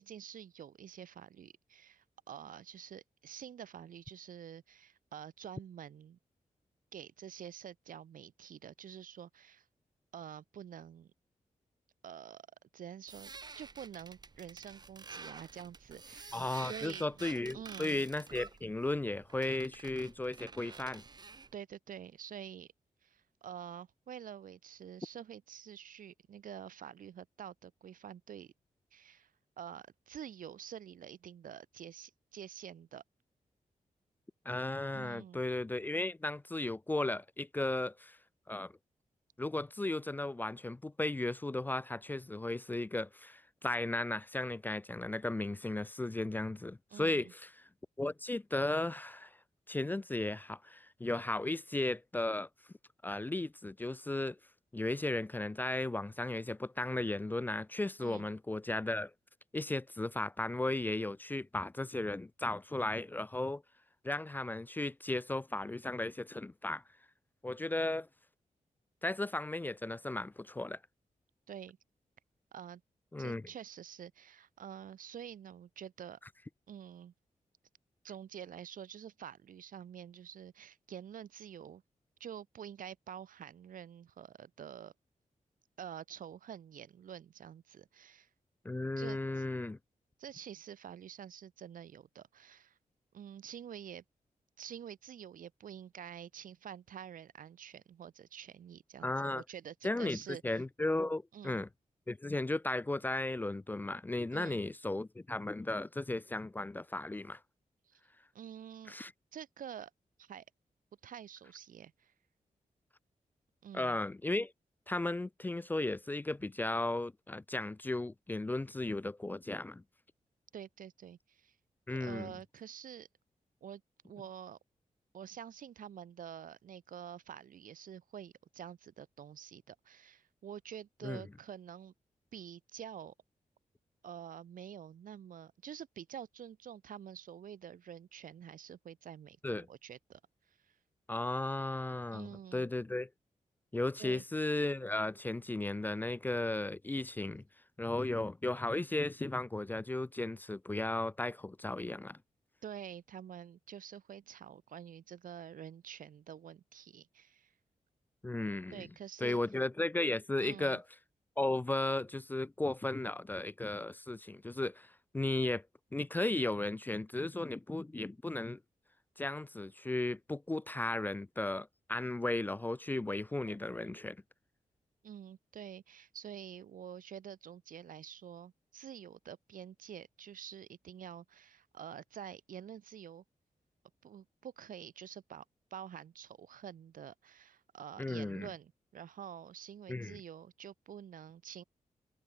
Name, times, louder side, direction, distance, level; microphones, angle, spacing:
voice 1, 0.0-6.2 6.9-9.6 10.1-11.1 12.0-12.5 12.7-18.0 21.5-22.7 23.0-28.5 28.9-29.3 29.6-33.0 34.9-35.4 46.9-47.3 58.0-58.3 71.5-71.8 72.5-72.8 73.2-76.2 76.7-77.1 78.0-81.8 82.2-84.9 85.8-88.3 89.0-89.4 90.2-92.8 93.1-94.0 94.6-100.6 101.3-101.6 104.3-104.6 107.9-108.0 108.3-108.9 109.3-109.9 110.2-110.4 111.0-112.1 113.6-114.0 120.5-121.5 121.9-123.1 123.6-124.6 125.1-131.9 132.3-133.1 134.0-140.2 140.5-140.8 142.1-142.7 144.0-144.2 152.6-157.5 158.7-159.4 160.4-160.8 175.0-183.2 184.0-185.4 185.7-191.6, right 9 dB, 90° right, 0.9 m, -48 dB
sound 1, 13.1-21.6, right 4 dB, 30° right, 1.7 m, -50 dB
voice 2, 16.3-21.0 34.5-38.2 38.5-38.7 39.4-47.5 48.0-49.4 49.7-52.5 53.0-54.4 54.7-59.1 59.5-63.6 64.0-66.8 67.4-68.1 69.0-70.8 73.1-73.4 88.6-89.8 99.0-99.4 99.8-101.7 102.1-107.4 108.9-109.1 113.7-114.5 114.9-119.8 121.9-122.3 131.0-131.2 139.4-139.7 141.1-143.1 143.7-147.4 147.8-152.2 158.2-158.9 159.2-160.8 161.4-165.6 165.9-168.6 169.2-174.2 188.0-188.5 189.9-190.2, left 2 dB, 15° left, 0.3 m, -35 dB
wide cardioid pair, 175°, 14 cm